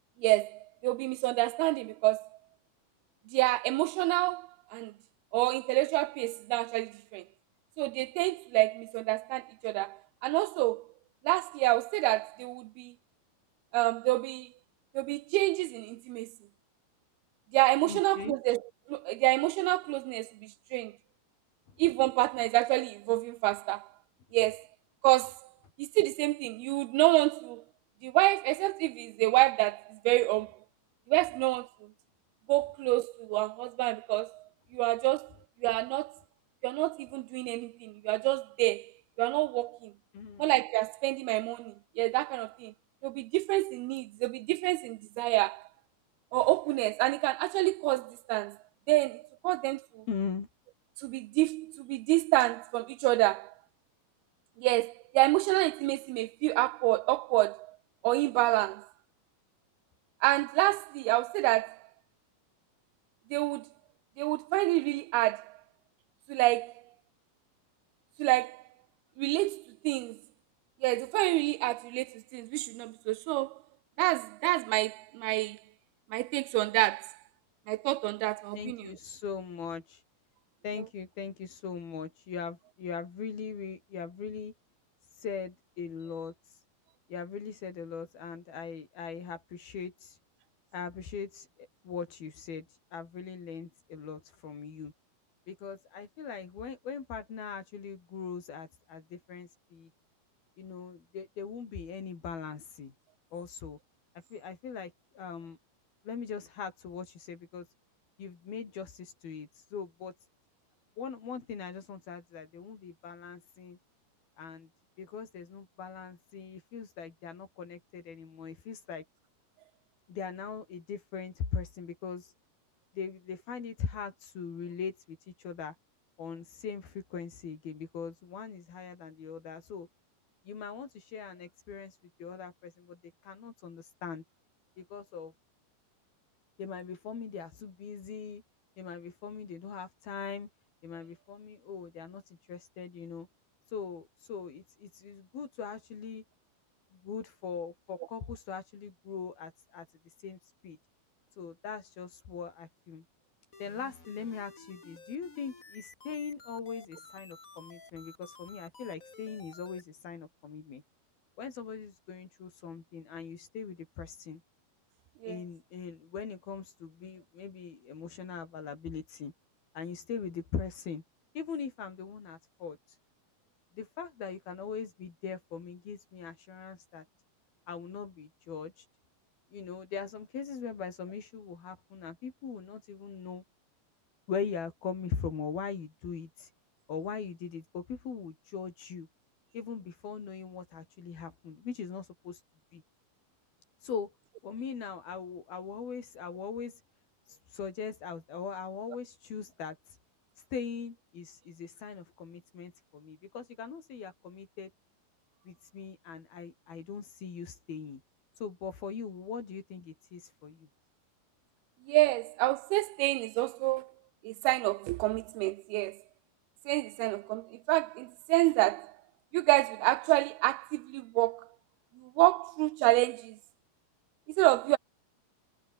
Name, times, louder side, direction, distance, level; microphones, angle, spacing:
voice 1, 0.2-2.3 3.3-4.9 5.3-7.2 7.8-10.8 11.2-12.9 13.7-14.5 15.0-16.3 17.5-18.6 18.9-20.9 21.8-23.9 24.3-24.7 25.0-25.4 25.8-27.6 28.0-30.5 31.1-31.7 32.5-34.4 34.7-35.3 35.6-36.2 36.6-38.9 39.2-39.9 40.4-42.7 43.0-45.7 46.3-48.6 48.9-50.1 51.0-53.5 54.6-57.8 58.0-58.9 60.2-61.8 63.3-63.7 64.2-65.5 66.3-66.7 68.2-68.6 69.2-70.2 70.8-73.6 74.0-75.6 76.1-77.1 77.7-78.8 165.2-165.4 211.9-213.9 214.2-216.0 216.7-218.9 219.3-221.5 222.2-223.4 224.4-224.8, right 20 dB, 90° right, 2.6 m, -28 dB
voice 2, 17.9-18.4 40.1-40.5 50.1-50.5 78.5-80.0 80.6-84.5 85.1-86.6 87.1-90.2 90.7-94.9 95.5-99.9 100.6-102.9 103.3-103.8 104.3-105.6 106.1-107.7 108.2-110.1 111.0-113.8 114.4-114.7 115.0-119.0 120.1-122.3 122.9-125.7 126.2-129.9 130.5-134.2 134.8-135.3 136.6-138.4 138.8-140.5 140.8-143.3 143.7-146.2 146.9-150.8 151.4-153.0 153.6-160.8 161.4-164.4 165.3-169.3 169.7-171.0 171.4-173.0 173.7-177.1 177.7-178.9 179.5-183.4 184.3-186.5 186.9-189.1 189.5-192.4 192.7-192.8 193.8-194.1 194.4-196.8 197.3-200.0 200.4-204.7 205.5-208.0 208.4-210.7, left 6 dB, 70° left, 6.1 m, -40 dB
sound 1, 153.5-159.8, left 3 dB, 25° left, 3.1 m, -53 dB
omnidirectional pair, 4.4 m